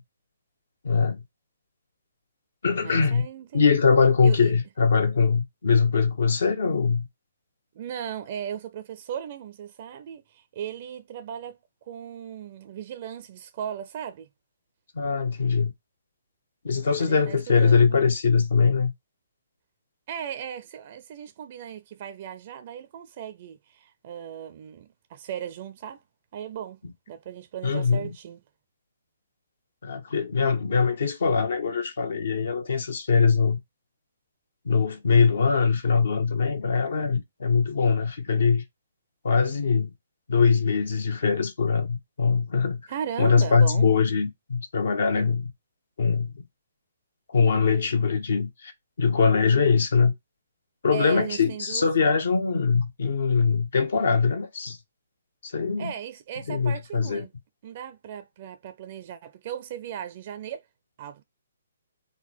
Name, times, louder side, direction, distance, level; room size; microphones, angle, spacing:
voice 1, 0.8-1.2 2.6-3.3 3.5-7.1 14.9-15.7 16.6-18.9 27.6-28.1 29.8-33.6 34.6-38.6 39.2-39.9 40.3-42.8 43.2-45.5 46.0-46.4 47.3-48.7 49.0-50.1 50.8-54.8 55.4-55.9 56.5-57.2, left 5 dB, 70° left, 1.0 m, -22 dB
voice 2, 2.8-3.6 4.2-4.5 7.7-11.6 11.9-14.3 17.0-18.0 20.1-26.0 26.3-26.8 27.1-28.4 42.9-43.9 50.9-51.9 55.8-57.3 57.6-60.6 61.0-61.2, right 9 dB, 45° right, 0.4 m, -37 dB
3.8 x 2.2 x 4.4 m
hypercardioid pair, 145°, 0 cm